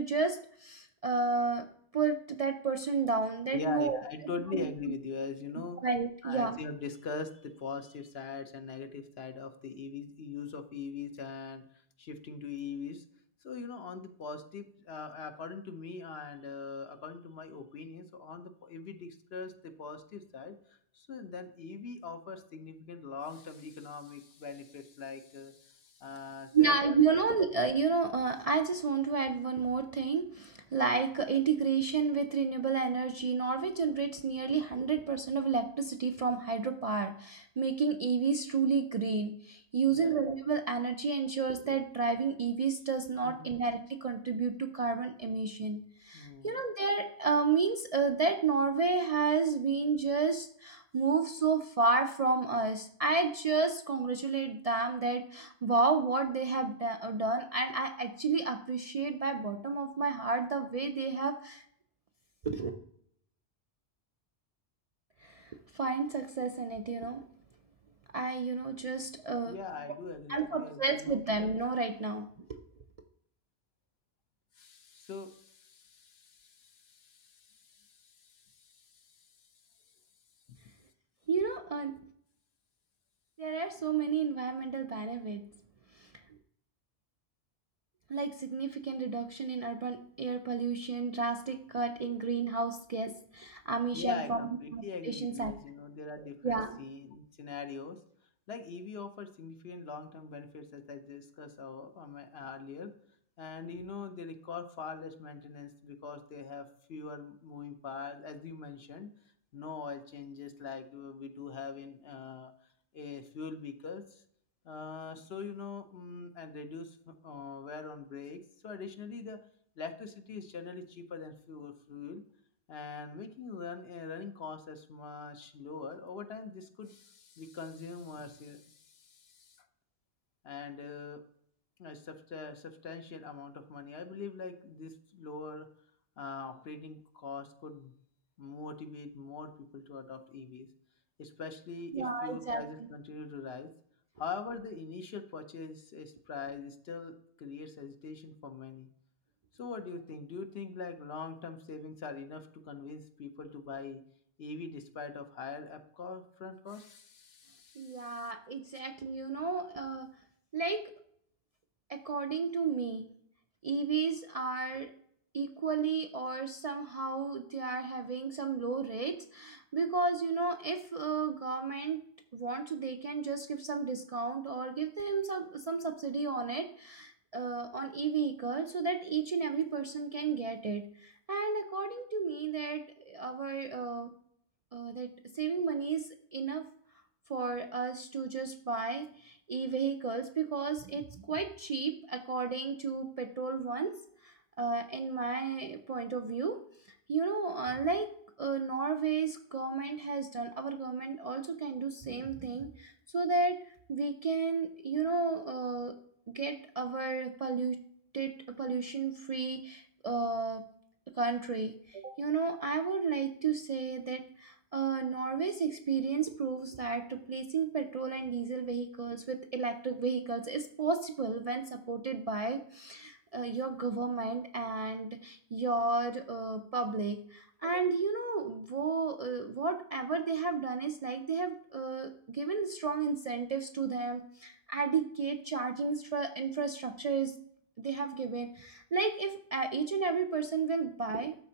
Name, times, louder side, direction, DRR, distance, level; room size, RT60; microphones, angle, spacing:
voice 1, 0.0-1.6 1.9-4.0 5.8-6.6 26.5-61.6 62.4-62.8 65.2-67.2 68.1-69.6 70.3-72.3 81.3-81.9 83.4-85.4 88.1-95.5 96.4-96.8 141.9-142.6 157.8-160.1 160.5-160.8 161.9-163.1 163.6-164.9 165.3-172.0 172.3-184.1 184.7-185.1 185.4-186.0 186.3-186.6 187.3-193.9 194.6-196.6 197.1-198.1 198.4-203.6 203.9-205.9 206.3-207.8 208.1-208.3 208.6-210.6 211.2-237.3 237.8-241.3, right 4 dB, 50° right, 5 dB, 0.4 m, -32 dB
voice 2, 3.5-5.8 6.2-11.6 12.0-13.0 13.4-26.8 39.8-40.2 43.2-43.6 46.1-46.6 69.4-71.2 74.6-79.1 93.9-98.0 98.5-102.9 103.4-109.1 109.5-112.5 112.9-114.2 114.6-119.4 119.8-122.2 122.7-129.7 130.4-131.2 131.8-135.7 136.2-137.9 138.4-140.7 141.2-143.7 144.2-148.9 149.6-154.0 154.4-158.3, left 5 dB, 65° left, 7 dB, 1.0 m, -43 dB
12.5 x 4.3 x 2.8 m, 0.64 s
omnidirectional pair, 1.2 m